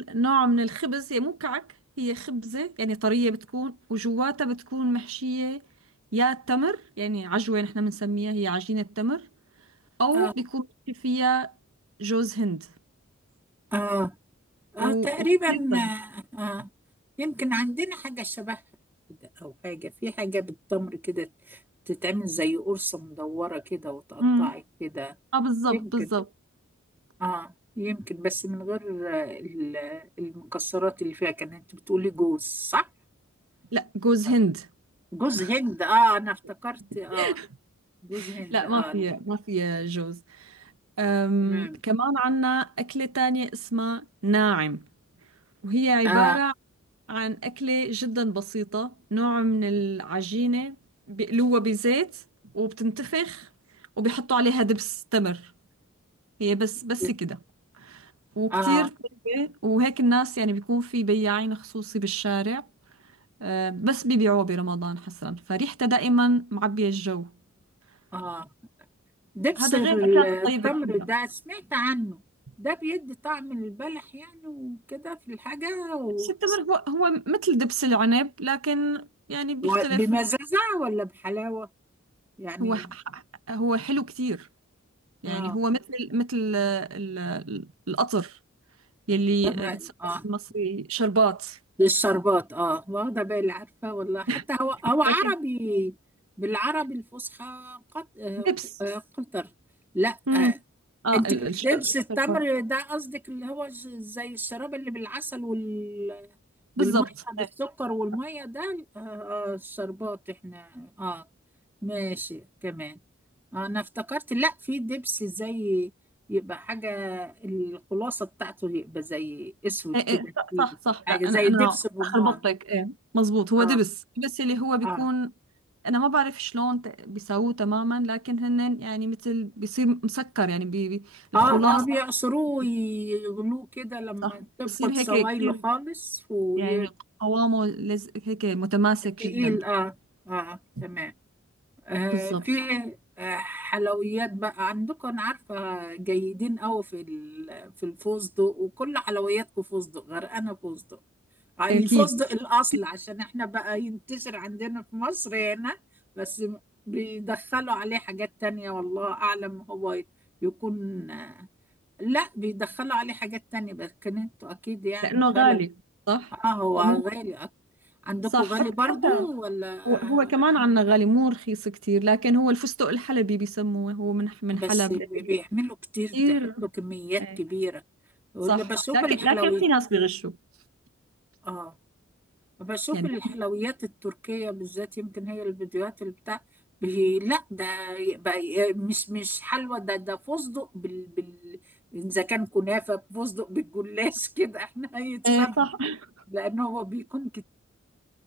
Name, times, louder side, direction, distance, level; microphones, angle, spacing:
voice 1, 0.0-1.7 2.0-5.6 6.1-9.3 10.0-11.5 12.0-12.7 14.8-15.1 15.5-15.8 24.2-24.5 25.3-26.2 33.7-34.7 35.3-35.5 37.1-37.5 38.1-40.2 40.5-40.6 41.0-44.8 45.6-46.5 47.1-50.8 51.1-52.1 52.5-53.5 54.0-55.5 56.4-57.4 57.9-58.0 58.4-58.9 59.2-62.7 63.4-67.3 69.6-70.9 76.2-80.0 82.6-83.2 83.5-84.5 85.2-88.3 89.1-89.8 90.2-91.6 94.3-94.4 95.1-95.3 98.4-98.7 100.3-100.5 101.0-101.6 102.3-102.4 106.8-107.1 107.4-107.5 119.9-125.3 125.8-131.8 134.2-134.4 134.6-135.6 136.6-136.9 137.2-139.6 142.1-142.4 151.7-152.1 165.0-165.7 166.1-166.3 166.8-167.0 168.3-168.5 168.8-169.3 169.8-175.3 176.1-176.7 177.2-177.4 178.5-178.6 178.9-180.4 182.9-183.4 195.2-196.0, right 3 dB, 90° right, 1.2 m, -25 dB
voice 2, 13.7-14.2 14.7-16.7 17.2-18.6 19.1-21.6 21.9-25.2 25.7-26.1 27.2-32.9 35.1-37.3 38.0-39.0 41.5-41.8 46.0-46.4 57.0-57.1 58.5-58.9 68.1-68.5 69.3-72.2 72.6-76.6 79.6-81.7 82.4-83.0 85.2-85.6 89.4-90.3 91.8-96.0 96.4-98.5 98.8-99.5 99.9-100.6 101.1-106.3 106.8-111.2 111.8-113.0 113.5-115.9 116.3-120.7 121.1-122.4 123.6-123.8 124.8-125.1 131.3-136.9 139.2-140.0 140.3-141.1 141.9-151.0 151.6-155.8 156.2-156.6 156.9-160.0 160.4-161.5 162.0-165.6 166.3-167.5 168.1-170.2 174.5-176.2 176.6-177.8 178.3-179.6 181.4-181.8 182.6-186.4 186.8-191.6 191.9-195.7 196.3-197.4, right 1 dB, 10° right, 2.8 m, -29 dB
head